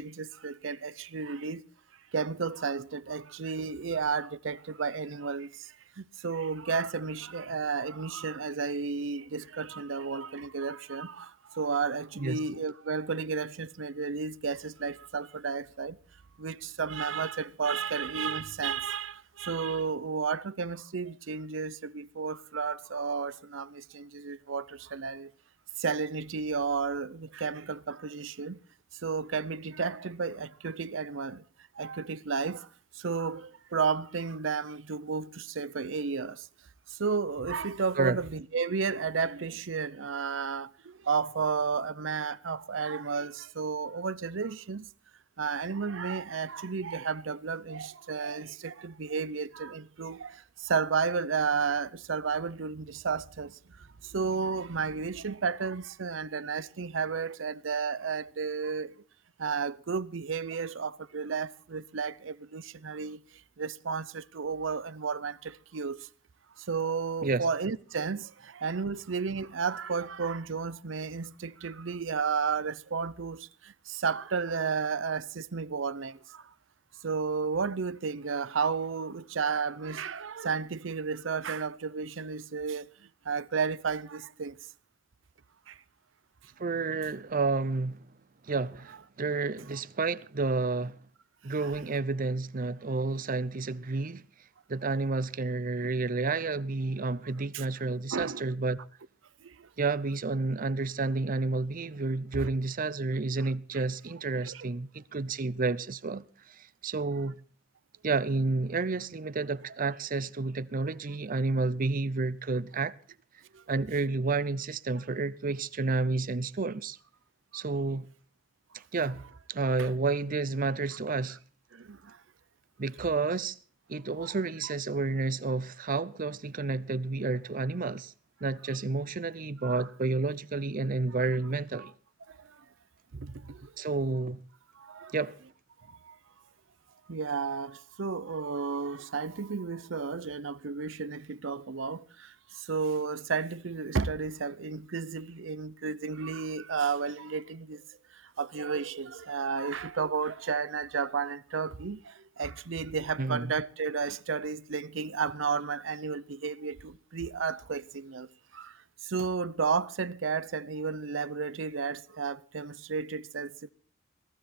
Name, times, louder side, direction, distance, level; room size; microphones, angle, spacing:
voice 1, 0.0-1.6 2.1-5.5 6.2-11.3 11.6-16.0 16.4-24.6 24.9-25.3 25.8-28.6 29.0-31.4 31.8-32.6 33.0-35.3 35.6-36.3 37.0-40.7 41.1-44.8 45.4-50.3 50.7-53.5 54.1-58.9 59.4-63.2 63.6-65.4 65.7-66.0 66.7-68.2 68.6-73.5 74.0-76.1 77.0-82.8 83.3-84.5 91.6-91.8 98.1-98.4 102.3-102.5 104.4-104.6 119.8-119.9 121.9-122.0 124.6-124.7 129.6-129.8 131.8-131.9 134.9-135.1 137.1-142.0 142.7-147.8 148.4-152.0 152.4-158.3 159.1-163.5, right 5 dB, 85° right, 0.7 m, -32 dB
voice 2, 86.6-88.1 88.4-91.0 91.4-94.3 94.7-98.8 99.8-107.4 108.0-112.9 113.7-117.0 117.5-118.1 118.7-119.2 119.5-121.4 122.8-123.6 123.9-128.1 128.4-131.9 133.8-134.4 135.1-135.4 153.2-153.5, right 3 dB, 45° right, 0.6 m, -30 dB
18.5 x 15.0 x 4.3 m
head